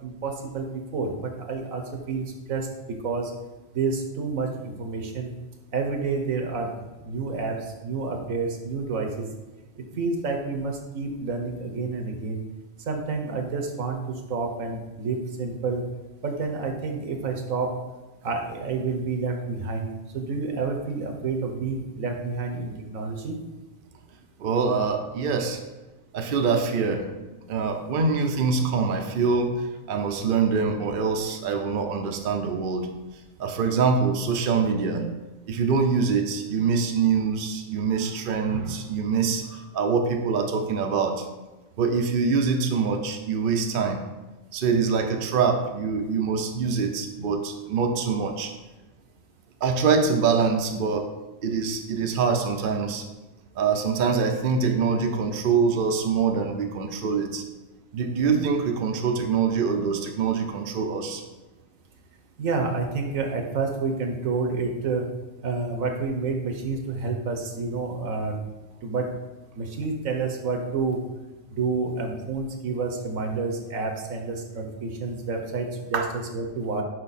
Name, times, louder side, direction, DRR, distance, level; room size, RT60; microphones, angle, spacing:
voice 1, 0.0-2.7 3.0-3.3 3.7-5.3 5.7-6.7 7.0-9.3 9.8-12.4 12.8-15.8 16.2-17.7 18.2-23.4 62.4-65.0 65.4-68.4 68.8-69.1 69.5-71.0 71.5-76.0 76.3-76.8, right 4 dB, 75° right, 3 dB, 1.4 m, -29 dB
voice 2, 24.4-25.6 26.1-27.1 27.5-32.9 33.4-35.0 35.5-41.3 41.8-44.0 44.5-48.5 49.6-51.1 51.4-53.0 53.5-57.4 57.9-61.2 75.9-76.1, right 5 dB, 50° right, 4 dB, 0.7 m, -24 dB
6.4 x 5.6 x 4.1 m, 1.1 s
omnidirectional pair, 1.4 m